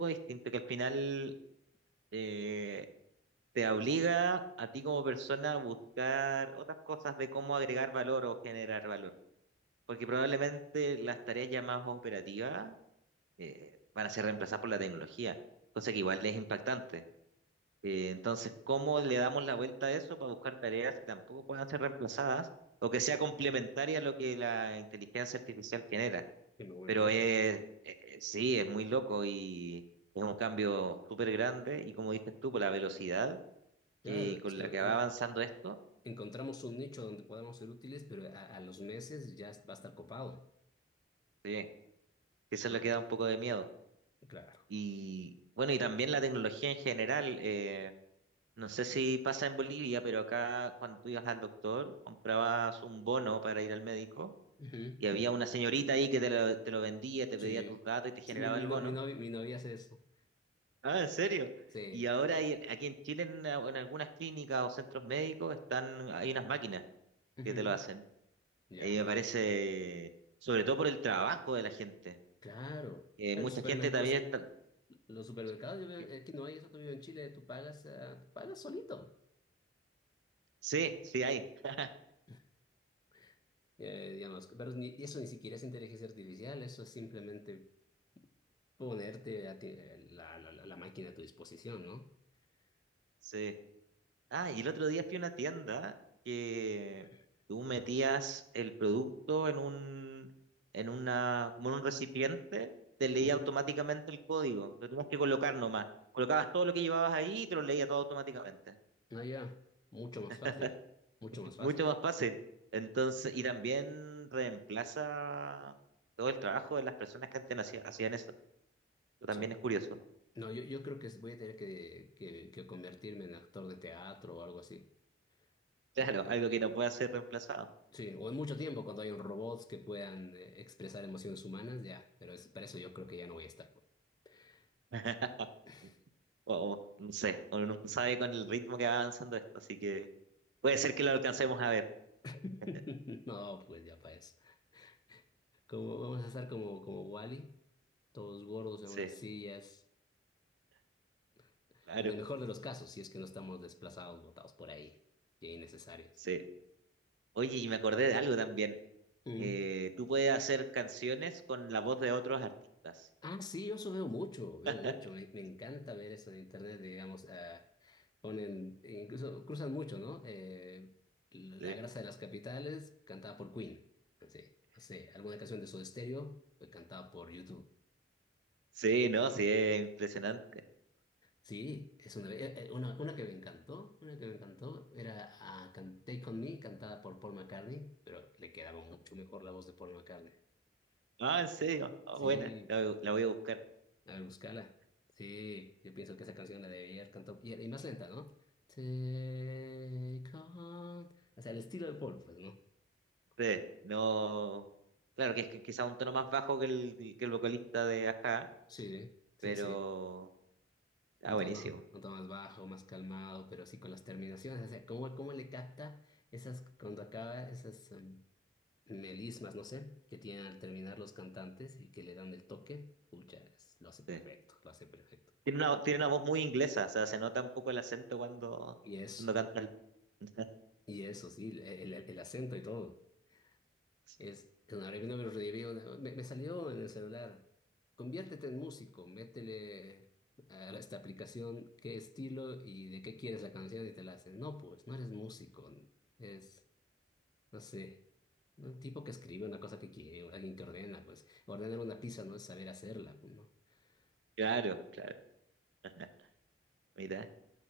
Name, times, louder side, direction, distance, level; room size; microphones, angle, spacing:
voice 1, 0.0-1.3 2.1-2.9 3.5-9.1 9.9-12.7 13.4-13.7 14.0-15.3 15.8-17.0 17.8-22.5 22.8-26.2 26.9-29.8 30.1-33.4 34.1-35.8 41.4-41.7 42.5-43.7 44.7-47.9 48.6-54.3 55.0-58.9 60.8-61.5 61.9-66.8 67.5-68.0 68.8-70.1 70.4-72.2 73.2-74.4 80.6-81.9 93.2-93.5 94.3-95.9 96.3-97.1 97.5-100.3 100.7-102.7 103.0-105.8 106.1-108.7 110.6-110.7 111.6-112.3 112.7-115.7 116.2-118.2 119.2-119.9 126.0-127.7 134.9-135.2 136.5-139.4 139.7-140.1 140.6-141.8 149.0-149.1 151.9-152.1 156.2-156.4 157.4-158.8 159.4-162.5 162.8-162.9 164.8-164.9 171.6-171.8 178.8-180.6 191.2-193.6 203.4-204.7 205.2-208.5 209.4-210.3 211.2-211.8 224.1-224.2 225.5-228.7 229.2-229.7 230.2-230.5 254.4-255.1 256.0-256.1 257.0-257.3, right 4 dB, 75° right, 0.5 m, -34 dB
voice 2, 26.6-27.3 34.0-35.0 36.0-40.4 42.6-42.9 44.3-44.6 54.6-55.0 57.4-57.8 58.3-60.0 61.7-62.1 67.4-67.8 68.7-69.0 72.4-74.2 74.9-79.1 82.3-82.4 83.1-83.3 83.8-87.7 88.8-92.1 97.0-97.3 103.2-103.4 109.1-109.6 109.9-110.7 111.2-111.8 119.3-119.5 120.3-124.9 126.0-126.3 127.9-133.7 134.3-134.7 135.7-136.0 142.2-145.2 145.7-147.5 148.1-149.8 151.4-155.0 155.4-156.1 159.3-159.7 163.2-171.0 171.3-173.8 174.2-177.7 181.2-190.4 192.2-192.7 194.1-194.7 195.2-198.3 198.7-202.6 208.7-209.1 209.4-209.8 211.2-218.2 218.9-225.2 228.8-229.3 230.9-233.0 233.3-233.5 234.2-237.4 238.0-240.1 240.4-245.9 246.2-246.6 247.5-248.0 248.6-253.5, left 2 dB, 25° left, 0.3 m, -45 dB
6.2 x 4.1 x 5.6 m
head